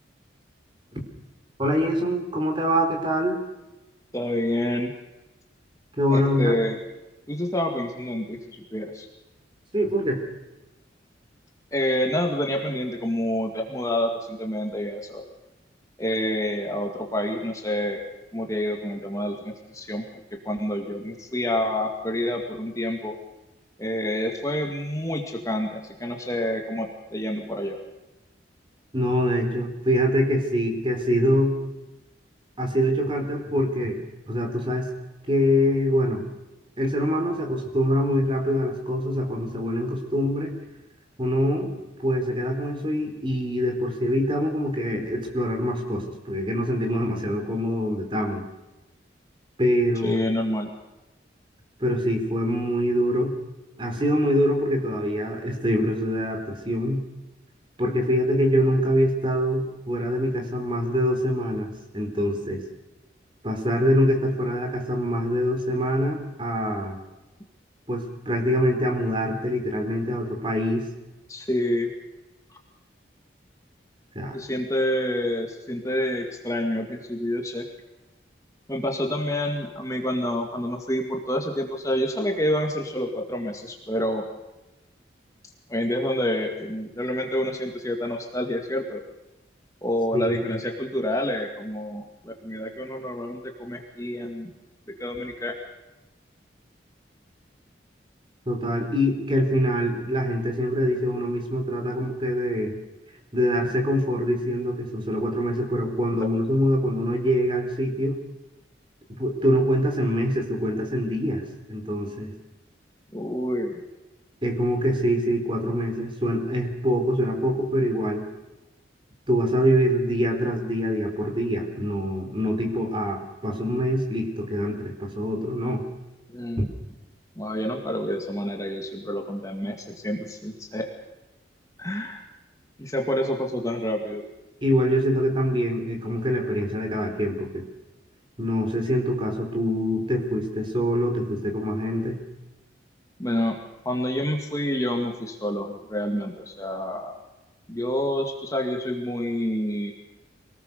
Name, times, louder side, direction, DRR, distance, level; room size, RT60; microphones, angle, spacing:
voice 1, 1.6-3.4 6.0-6.5 9.7-10.2 28.9-31.6 32.6-34.9 35.3-36.3 36.8-40.5 41.2-48.4 49.6-50.3 51.8-53.3 53.8-57.0 57.8-62.6 63.4-67.0 67.9-70.9 74.1-74.4 90.1-90.6 98.5-102.8 103.3-108.2 109.1-112.3 114.4-118.3 119.3-125.9 126.6-126.7 134.6-137.7 138.4-142.2, equal, 25° right, 4 dB, 3.8 m, -24 dB
voice 2, 4.1-4.9 6.1-6.8 7.3-9.1 11.7-15.2 16.0-18.0 18.3-20.0 20.5-23.2 23.8-27.8 50.0-50.7 71.3-71.9 74.3-77.6 78.7-84.2 85.7-89.0 89.8-94.5 95.0-95.5 113.1-113.8 126.3-126.7 127.4-130.9 131.8-132.2 132.8-134.2 143.2-143.6 143.9-147.1 147.7-149.9, left 1 dB, 15° left, 3 dB, 2.2 m, -28 dB
25.0 x 18.5 x 6.8 m, 1.0 s
head